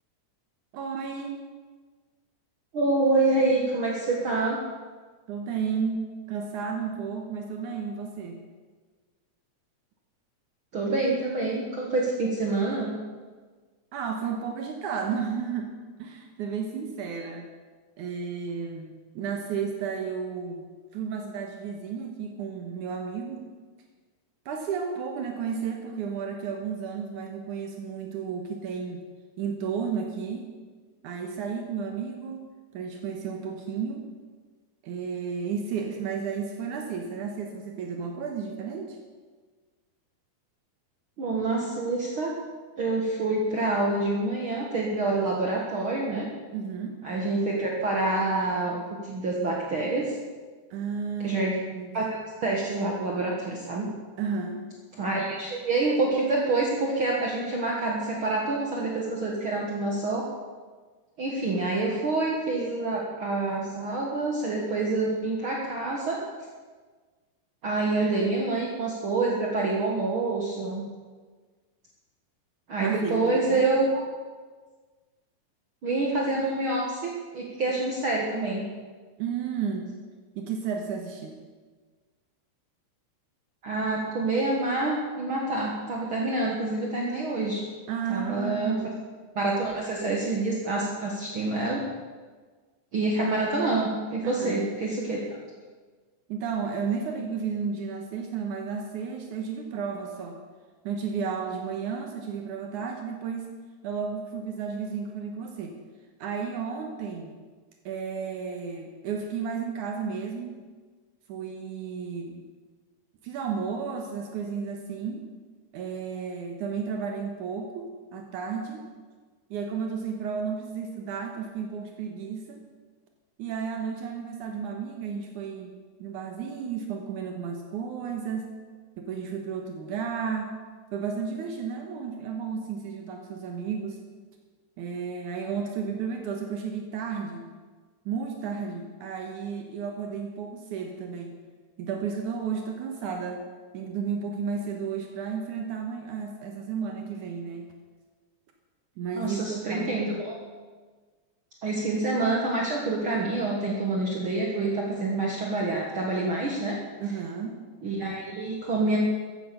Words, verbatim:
Oi, Oi, e aí, como é que você tá? tô bem. Cansado um pouco, mas tô bem. E você? Tô bem também. Como foi esse fim de semana? Ah, foi um pouco agitado. Ser bem sincera. É, Na sexta eu fui pra uma cidade vizinha aqui com meu amigo. Passei um pouco, né? Conhecer, porque eu moro aqui há alguns anos, mas não conheço muito o que tem em torno aqui. Aí saí com meu amigo pra gente conhecer um pouquinho. É, e se- Mas aí isso foi na sexta. Na sexta você fez alguma coisa diferente? Bom, na sexta eu fui pra aula de manhã, teve aula de laboratório, né? Uhum. A gente foi preparar o cultivo das bactérias, que a Ah, gente faz os testes lá do laboratório, sabe? aham. Aí eu cheguei um pouquinho depois, porque a, a gente tinha marcado de separar a turma, só que depois as pessoas disseram que era uma turma só. Enfim, aí eu fui, fiz a- as aulas, aí depois eu vim pra casa. Aí eu ajudei minha mãe com as coisas, preparei o almoço. Aí Na sexta, depois né? eu vim fazer um home office e fiquei assistindo série também. Hum, e que série você assistiu? A Comer, Amar e Matar. Tava terminando, inclusive eu terminei hoje. Tava Ah, maratonando essa série esses dias, ass- assistindo ela. E acabei maratonando. E você? aham. Fez o quê? Então, eu nem falei que eu fiz um dia na sexta, né? Mas na sexta eu tive prova só. Não tive aula de manhã, só tive prova à tarde, depois eu logo fui precisar de vizinho que eu falei com você. Aí ontem, eh, eu fiquei mais em casa mesmo, fui, fiz almoço, as coisinhas assim, eh, também trabalhei um pouco à tarde. E aí, como eu tô sem prova, eu não precisei estudar, então eu fiquei um pouco de preguiça. E aí, à noite era aniversário de uma amiga, a gente foi no barzinho, ficamos comendo algumas coisas. Depois a gente foi para outro lugar. Foi bastante divertido, né? É bom, é bom sim, se juntar com seus amigos. É, aí ontem foi bem proveitoso, só que eu cheguei tarde, muito tarde. Aí eu acordei um pouco cedo também. Então, por isso que eu tô, hoje tô cansada. Tem que dormir um pouquinho mais cedo hoje para enfrentar amanhã- a- essa semana que vem, né? Mas e o Nossa, eu seu super caso? entendo. Esse fim de semana tá mais tranquilo pra mim. Ontem, como eu não estudei, eu fui tá fazendo mais trabalhar. Trabalhei mais, né? Aham. E aí, como minha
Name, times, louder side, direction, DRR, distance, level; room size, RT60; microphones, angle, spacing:
voice 1, 0.7-1.5 5.3-8.4 13.9-17.5 18.0-20.7 20.9-23.5 24.5-29.0 29.4-30.5 31.0-32.4 32.7-34.1 34.8-39.0 46.5-47.0 50.7-51.4 51.7-51.9 54.2-54.6 72.8-73.7 79.2-79.9 80.4-81.4 87.9-88.9 94.2-94.7 96.3-100.4 100.8-103.5 103.8-105.8 106.2-107.3 107.8-110.6 111.3-112.4 113.2-115.3 115.7-118.9 119.5-122.6 123.4-125.7 126.0-128.5 129.0-130.6 130.9-134.0 134.8-137.5 138.1-141.4 141.8-143.5 143.7-147.7 149.0-150.2 157.0-157.6, right 6 dB, 75° right, 3 dB, 2.7 m, -33 dB
voice 2, 2.7-4.6 10.7-12.9 41.2-42.3 42.8-46.3 47.0-50.2 51.2-51.5 51.9-53.9 55.0-60.2 61.2-66.2 67.6-70.8 72.7-74.1 75.8-78.7 83.6-87.6 88.1-88.8 89.4-91.8 92.9-95.4 149.1-150.4 151.6-156.8 157.8-159.0, right 2 dB, 45° right, -2 dB, 2.2 m, -27 dB
14.5 x 11.0 x 6.9 m, 1.4 s
omnidirectional pair, 3.5 m